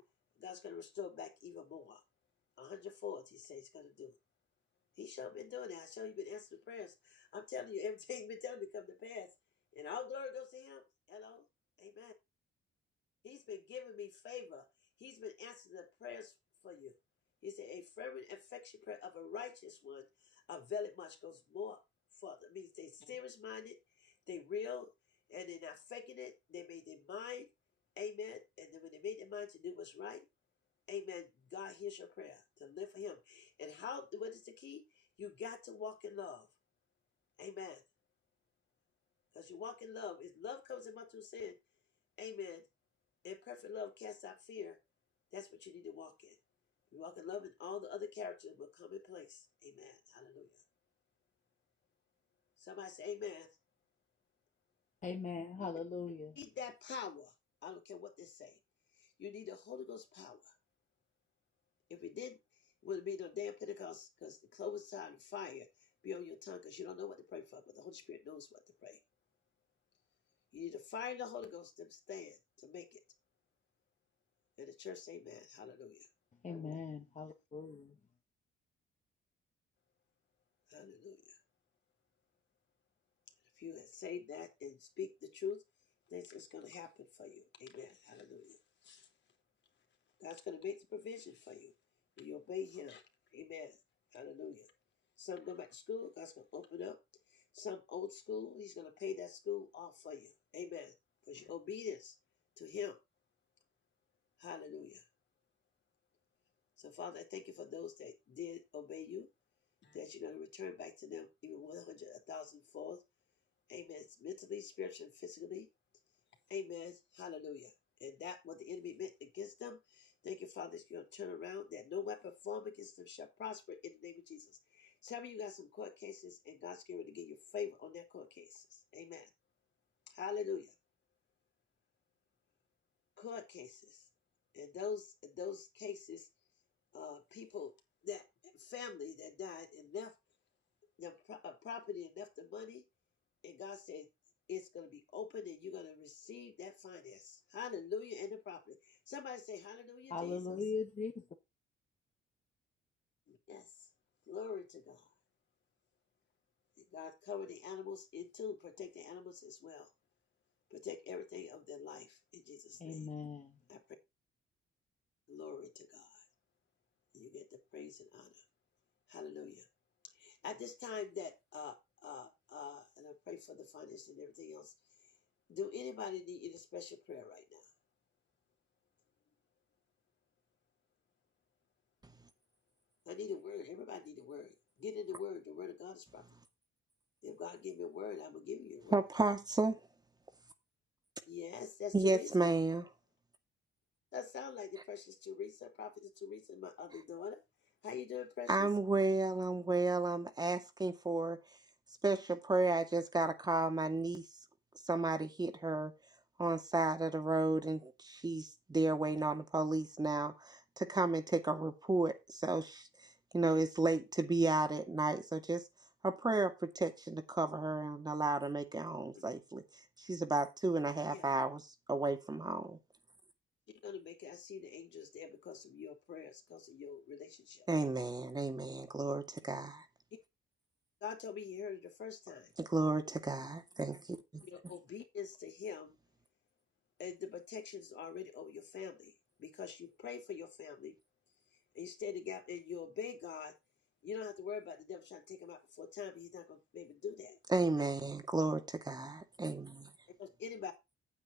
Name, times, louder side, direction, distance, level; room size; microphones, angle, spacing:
voice 1, 0.4-2.0 2.6-4.1 5.0-9.3 9.7-10.8 11.1-11.4 11.8-12.1 13.2-14.6 15.0-16.3 16.6-16.9 17.4-21.8 22.2-24.9 25.3-27.5 28.0-30.3 30.9-36.5 37.4-37.8 39.3-41.6 42.2-42.6 43.2-44.8 45.3-46.4 46.9-50.5 52.6-53.5 56.4-57.3 57.6-58.6 59.0-60.5 61.9-62.4 62.8-65.7 66.0-69.0 70.5-73.0 74.6-76.1 80.7-81.2 83.6-85.6 86.1-88.6 88.8-89.1 90.2-91.7 92.2-93.0 93.3-93.8 94.1-94.7 95.2-97.0 97.3-100.9 101.3-102.1 102.6-103.0 104.4-105.0 106.8-109.3 109.8-113.0 113.7-115.7 116.5-117.7 118.0-129.3 130.1-130.7 133.2-134.0 134.5-136.3 136.9-137.7 138.0-138.2 138.5-140.1 141.0-142.8 143.4-144.0 144.5-150.6 153.3-153.7 154.3-155.1 156.8-159.9 160.7-163.0 163.7-163.8 165.3-166.2 167.1-168.4 169.1-169.7 170.1-174.7 175.5-177.6 183.0-186.2 187.2-189.0 191.3-192.5 194.1-197.4 197.8-198.7 219.1-219.3 221.1-221.3 223.8-227.7 227.9-228.0 231.0-232.5 234.4-236.0 237.0-239.1 239.4-240.9 241.7-243.5 244.0-247.9 250.2-250.7, left 7 dB, 65° left, 3.3 m, -45 dB
voice 2, 55.0-56.4 76.4-78.0 150.1-151.1 162.8-163.6, left 5 dB, 40° left, 1.9 m, -41 dB
voice 3, 188.9-189.8 191.9-192.8 198.5-201.4 202.0-204.2 204.9-205.9 206.4-212.9 213.3-215.6 216.0-219.6 220.0-221.6 221.9-222.8 227.7-229.8 232.6-234.4 247.5-249.9, right 2 dB, 20° right, 2.2 m, -33 dB
9.0 x 8.6 x 4.2 m
cardioid pair, 90°, 20 cm